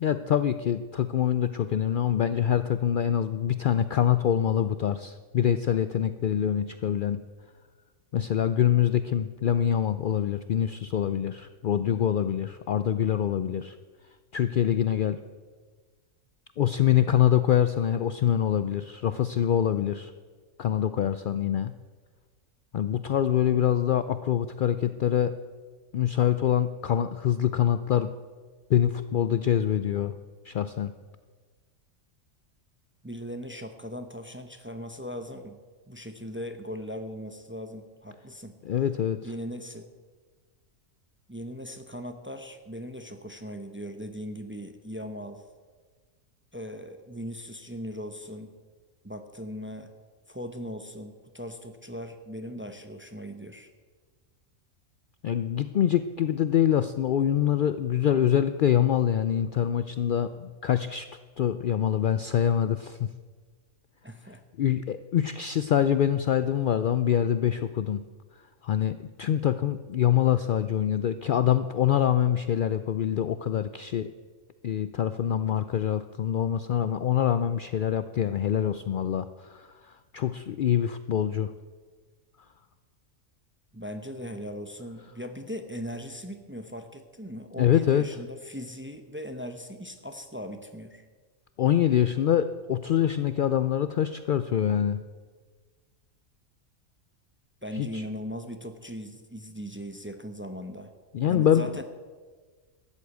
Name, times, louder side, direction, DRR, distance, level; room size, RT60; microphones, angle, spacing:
voice 1, 0.0-7.2 8.1-13.8 14.3-15.2 16.6-20.1 20.6-21.7 22.7-25.3 25.9-28.1 28.7-30.1 30.4-30.9 38.6-39.2 55.2-61.1 61.4-63.1 64.6-68.0 68.6-74.1 74.6-81.5 87.6-88.0 91.6-95.0 97.8-98.0 101.1-101.7, left 10 dB, 80° left, 12 dB, 0.4 m, -25 dB
voice 2, 33.0-35.6 35.9-38.6 39.2-39.9 41.3-45.4 46.5-48.5 49.0-49.9 50.3-53.7 64.0-64.4 83.7-91.0 97.6-100.9 101.3-101.8, equal, 10° right, 7 dB, 0.6 m, -39 dB
13.0 x 8.3 x 8.2 m, 1.4 s
omnidirectional pair, 1.4 m